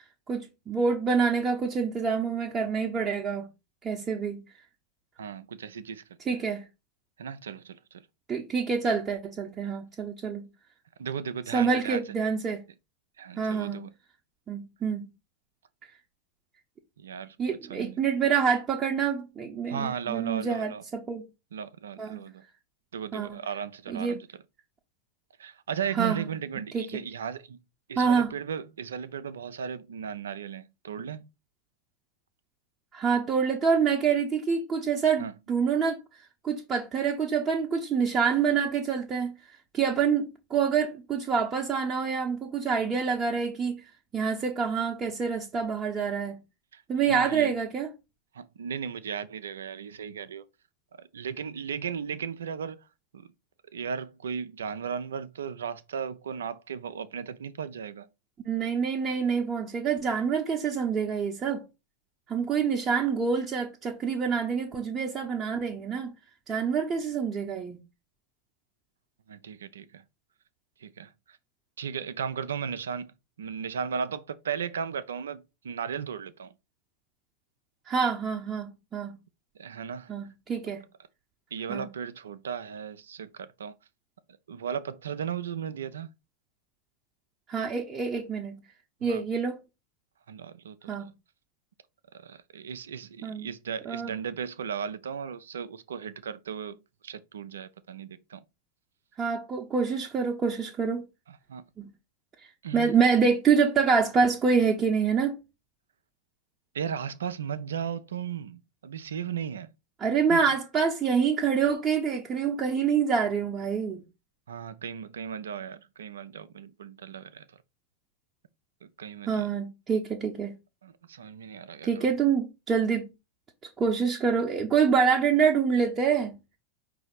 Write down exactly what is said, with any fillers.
कुछ बोट बनाने का कुछ इंतजाम हमें करना ही पड़ेगा, कैसे भी। हाँ, कुछ ऐसी चीज करते ठीक हैं। है। है ना? चलो चलो चलो। ठी- ठीक है, चलते हैं चलते हैं, हाँ चलो चलो। देखो देखो, ध्यान से संभल के, ध्यान से। ध्यान से। ध्यान हाँ से, वो हाँ। देखो। हम्म हम्म। यार ये कुछ समझ एक नहीं। मिनट मेरा हाथ पकड़ना। एक हाँ हाँ, लो मिनट लो मुझे लो लो। हाथ सपोर्ट। लो लो हाँ लो लो। देखो देखो, हाँ। आराम से चलो, ये। आराम से चलो। अच्छा, एक हाँ मिनट एक मिनट एक मिनट, ठीक ये है। यहाँ से। इस हाँ वाले हाँ। पेड़ पे इस वाले पेड़ पे बहुत सारे ना, नारियल हैं, तोड़ लें? हाँ तोड़ लेते, और मैं कह रही थी कि कुछ ऐसा हाँ। ढूंढो ना। कुछ पत्थर है, कुछ अपन कुछ निशान बना के चलते हैं। कि अपन को अगर कुछ वापस आना हो, या हमको कुछ आइडिया लगा रहे कि यहाँ से कहाँ कैसे रास्ता बाहर जा रहा है। तुम्हें हाँ याद ये। रहेगा क्या? हाँ, नहीं नहीं, मुझे याद नहीं रहेगा यार, ये सही कह रही हो। अ, लेकिन लेकिन लेकिन फिर अगर अ, यार कोई जानवर वानवर तो रास्ता को नाप के वो अपने तक नहीं पहुंच जाएगा? नहीं नहीं नहीं, नहीं पहुंचेगा। जानवर कैसे समझेगा ये सब? हम कोई निशान गोल चक, चक्री बना देंगे, कुछ भी ऐसा बना देंगे ना। जानवर कैसे समझेगा ये? हाँ ठीक है ठीक है। ठीक है। ठीक है, एक काम करता हूँ, मैं निशान मैं निशान बनाता हूँ। प- पहले एक काम करता हूँ, मैं नारियल तोड़ लेता हूँ। हाँ हाँ हाँ हाँ है ना? हाँ। ठीक है। ये वाला हाँ पेड़ छोटा है, इससे करता हूँ। वो वाला पत्थर देना, वो जो तुमने दिया था। हाँ। ए, ए, एक मिनट। ये हाँ। ये लो। हाँ, लो लो दो दो। हाँ अ, इस इस हाँ। इस ड- इस अ, डंडे पे इसको लगा लेता हूँ, और उससे उसको हिट करते हुए शायद टूट जाए, पता नहीं, देखता हूँ। हाँ को, कोशिश करो, कोशिश करो। हाँ। मैं हम्म। मैं देखती हूँ जब तक आसपास कोई है कि नहीं, है ना। यार आसपास मत जाओ तुम, अभी सेव नहीं है। अरे मैं आसपास यहीं खड़े होके ही देख रही हूँ, कहीं नहीं जा रही हूँ भाई। हाँ, कहीं कहीं मत जाओ यार, कहीं मत जाओ, मुझे बहुत डर लग रहा है थोड़ा। कहीं मत जाओ। हाँ ठीक है, ठीक है। समझ में नहीं आ रहा क्या ठीक करूँ। है, तुम जल्दी कोशिश करो। ए, कोई बड़ा डंडा ढूंढ लेते हैं।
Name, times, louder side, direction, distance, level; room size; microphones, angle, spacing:
voice 1, 0.3-3.5 3.8-4.4 6.2-6.6 8.3-10.5 11.5-12.6 13.4-13.8 14.5-15.1 17.4-21.2 22.0-22.2 23.1-23.4 23.9-24.2 25.9-26.3 26.7-26.8 28.0-28.3 32.9-36.0 36.4-39.3 39.7-43.8 44.1-46.4 46.9-47.9 58.4-61.6 62.3-66.1 66.5-67.8 77.9-79.1 80.1-80.8 81.7-81.8 87.5-88.6 89.0-89.6 90.9-91.1 93.2-93.5 93.9-94.1 99.2-101.0 101.8-101.9 102.7-105.4 110.0-114.0 119.3-120.5 121.8-123.1 123.8-126.4, right 6 dB, 20° right, 0.8 m, -26 dB
voice 2, 5.2-6.0 6.3-6.4 7.2-8.0 11.0-12.0 13.2-13.9 17.0-17.4 17.7-18.0 19.7-20.8 21.5-22.4 22.9-24.3 25.4-27.6 27.9-31.3 35.2-35.3 46.7-46.8 47.1-47.5 48.3-50.4 51.0-52.8 53.1-53.3 53.7-58.1 69.3-70.0 70.8-71.4 71.8-76.5 79.6-80.1 81.5-83.7 84.5-86.1 89.0-89.2 90.3-91.1 92.1-98.4 101.3-101.6 102.6-103.0 106.7-109.7 110.3-110.4 114.5-117.5 118.8-119.5 120.8-122.1, right 7 dB, 65° right, 0.4 m, -36 dB
5.0 x 2.7 x 3.9 m
figure-of-eight pair, 90°, 0 cm